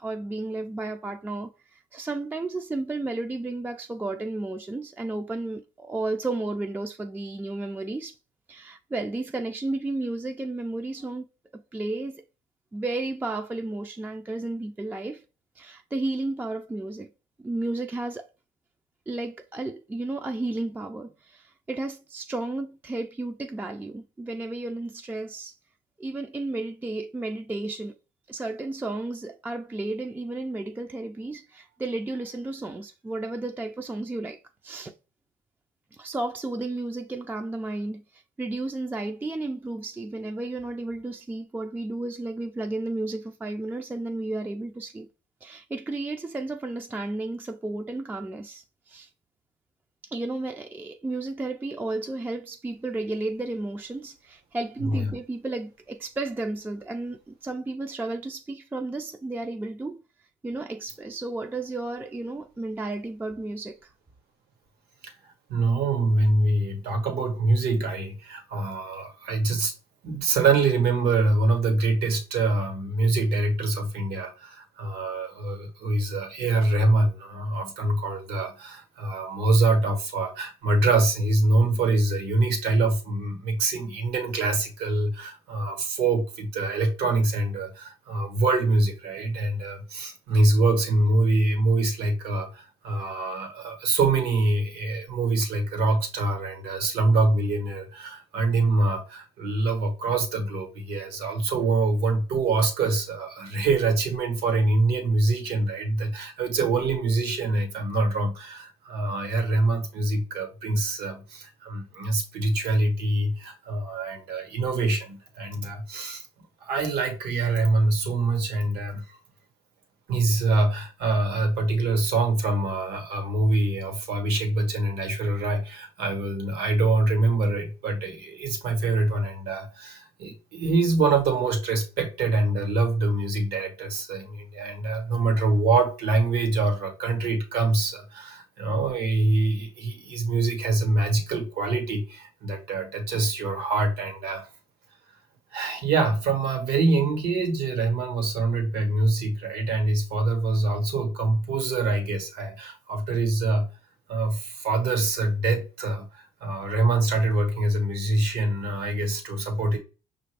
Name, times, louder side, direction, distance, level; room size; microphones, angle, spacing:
voice 1, 0.0-8.2 8.5-11.2 11.5-12.2 12.7-15.2 15.6-17.1 17.4-18.3 19.1-25.6 26.0-27.9 28.3-34.9 35.9-45.1 45.4-49.1 50.0-60.0 60.4-63.9, right 2 dB, 10° right, 0.3 m, -33 dB
voice 2, 54.8-55.1 65.0-65.1 65.5-69.7 70.0-116.2 116.6-119.2 120.1-144.5 145.5-153.7 154.1-159.8, right 2 dB, 75° right, 1.3 m, -25 dB
5.8 x 2.5 x 3.3 m
cardioid pair, 110°, 17 cm